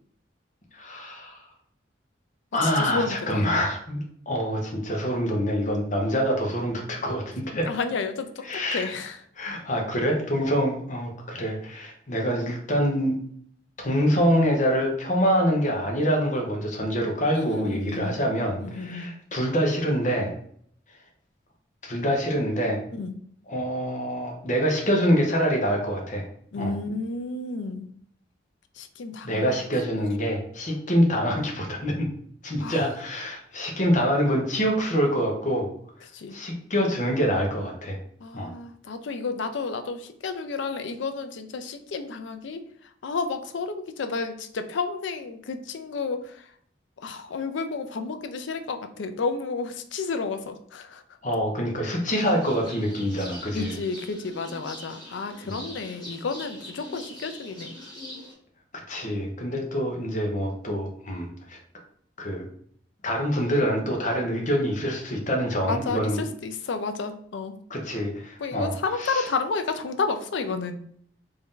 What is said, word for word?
진짜 아, 소름 돋아요. 잠깐만. 어, 진짜 소름 돋네. 이건 남자가 더 소름 돋을 것 같은데. 아니야, 여자도 똑같아. 아, 그래? 동성, 어, 그래. 내가 일단 동성애자를 폄하하는 게 아니라는 걸 먼저 전제로 깔고 음, 얘기를 음, 하자면, 음, 음, 둘 다 싫은데, 둘 다 싫은데, 음, 어, 내가 시켜주는 게 차라리 나을 것 같아. 어, 음. 시킴 내가 당하기. 시켜주는 게 시킴 당하기보다는 진짜 아, 시킴 당하는 건 치욕스러울 것 같고, 그지. 시켜주는 게 나을 것 같아. 어. 아, 나도 이거, 나도, 나도 씻겨주기로 할래. 이거는 진짜 씻김 당하기? 아, 막 소름 끼쳐. 나 진짜 평생 그 친구 아, 얼굴 보고 밥 먹기도 싫을 것 같아. 너무 수치스러워서. 어, 그러니까 수치사할 것 같은 느낌이잖아. 그지? 그지, 그지, 맞아, 맞아. 아, 그렇네. 이거는 무조건 씻겨주기네. 그치. 근데 또 이제 뭐 또, 음, 그, 다른 분들은 또 다른 의견이 있을 수도 있다는 점, 맞아, 있을 이건, 수도 있어, 맞아. 어. 그치. 뭐 이거 어, 사람 따라 다른 거니까 정답 없어, 이거는.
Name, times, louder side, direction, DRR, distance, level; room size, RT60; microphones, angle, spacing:
voice 1, 0.7-1.4 2.5-4.0 4.3-7.7 8.4-8.9 9.4-13.1 13.8-20.3 21.8-22.8 23.5-26.3 26.5-26.7 29.2-32.1 32.4-35.7 36.3-38.0 38.3-38.5 51.2-53.7 55.4-55.6 58.9-61.6 62.2-62.5 63.0-66.2 67.7-68.7 69.0-69.2, equal, 40° left, 1 dB, 0.9 m, -25 dB
voice 2, 2.6-3.4 7.5-9.2 10.4-10.6 17.3-18.2 18.6-19.1 22.9-23.2 26.5-27.9 28.8-29.7 32.6-32.8 36.0-36.4 38.2-42.6 43.0-46.5 47.0-51.0 51.8-52.0 53.5-57.7 65.7-67.6 68.4-70.8, left 4 dB, 80° left, 8 dB, 0.4 m, -31 dB
sound 1, 52.1-58.3, left 1 dB, 20° left, 1.4 m, -43 dB
3.4 x 2.7 x 3.6 m, 0.62 s
head